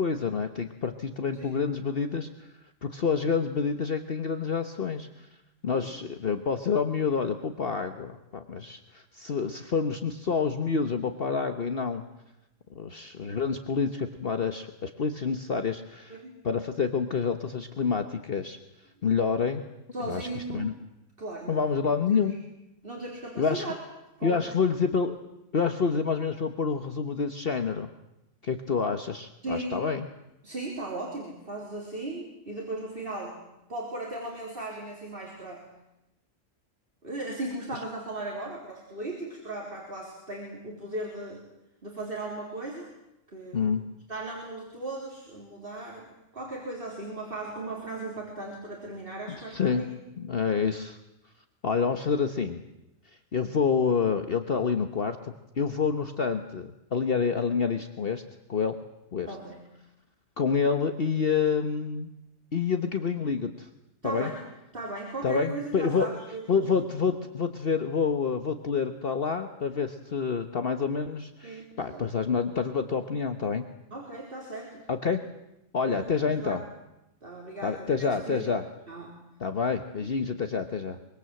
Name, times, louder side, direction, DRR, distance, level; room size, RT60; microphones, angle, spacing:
voice 1, 0.0-2.5 2.8-5.3 5.6-12.0 12.7-16.2 16.4-18.6 19.0-19.6 20.0-20.7 21.5-22.4 23.4-23.7 24.2-25.2 25.5-27.9 28.4-30.1 43.5-43.8 49.3-49.8 50.2-51.0 51.6-52.6 53.3-58.2 58.5-58.8 59.1-59.3 60.4-62.1 62.5-63.7 64.0-64.3 65.2-66.2 66.5-73.7 74.9-75.2 75.7-76.6 77.6-78.6 79.4-81.0, left 5 dB, 50° left, 8 dB, 1.3 m, -28 dB
voice 2, 19.9-20.7 21.2-22.4 22.8-23.7 24.2-24.5 29.4-29.8 30.4-33.4 33.7-35.7 37.0-41.5 41.8-42.9 43.3-43.7 44.1-49.9 59.3-59.7 64.0-64.4 64.7-66.7 71.4-72.1 73.9-74.8 75.9-76.6 77.2-78.6 78.9-79.2, right 2 dB, 45° right, -2 dB, 4.1 m, -37 dB
24.5 x 24.0 x 7.8 m, 0.90 s
omnidirectional pair, 1.3 m